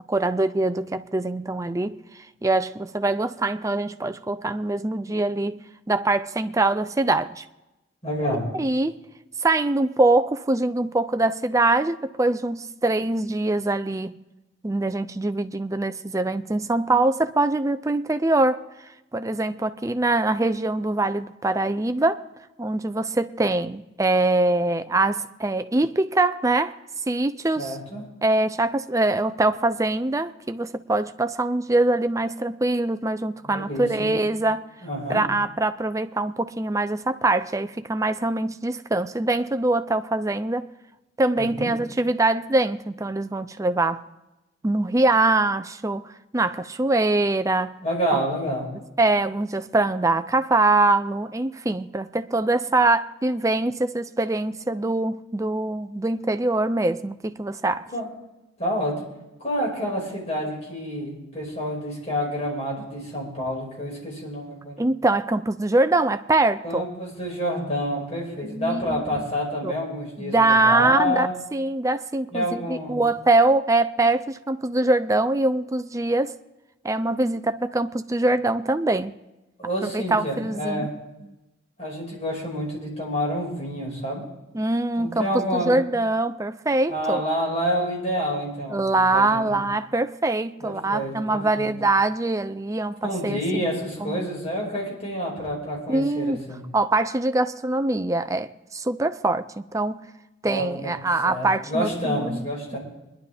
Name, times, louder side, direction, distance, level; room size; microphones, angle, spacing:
voice 1, 0.1-2.0 2.4-5.6 5.9-7.4 8.5-9.0 9.4-14.2 14.6-18.6 19.1-22.2 22.6-26.7 27.1-27.8 28.2-34.6 35.1-40.7 41.2-44.0 44.6-47.7 49.0-57.9 64.8-66.8 68.4-69.2 69.6-69.7 70.2-76.4 76.8-79.1 79.8-80.8 84.5-87.2 88.7-93.7 94.0-94.2 95.9-96.4 96.7-100.1 100.4-102.5 102.7-102.8, right 2 dB, 15° right, 0.5 m, -23 dB
voice 2, 8.0-8.5 27.6-28.0 33.4-34.1 34.8-35.2 41.4-41.7 47.8-48.7 57.9-58.1 58.6-59.0 59.4-64.8 66.6-71.3 72.3-73.0 79.6-80.9 81.8-84.2 85.0-85.7 86.9-89.6 90.6-91.7 93.0-96.6 100.4-100.9 101.2-102.8, equal, 35° left, 5.3 m, -28 dB
22.0 x 11.0 x 3.5 m
head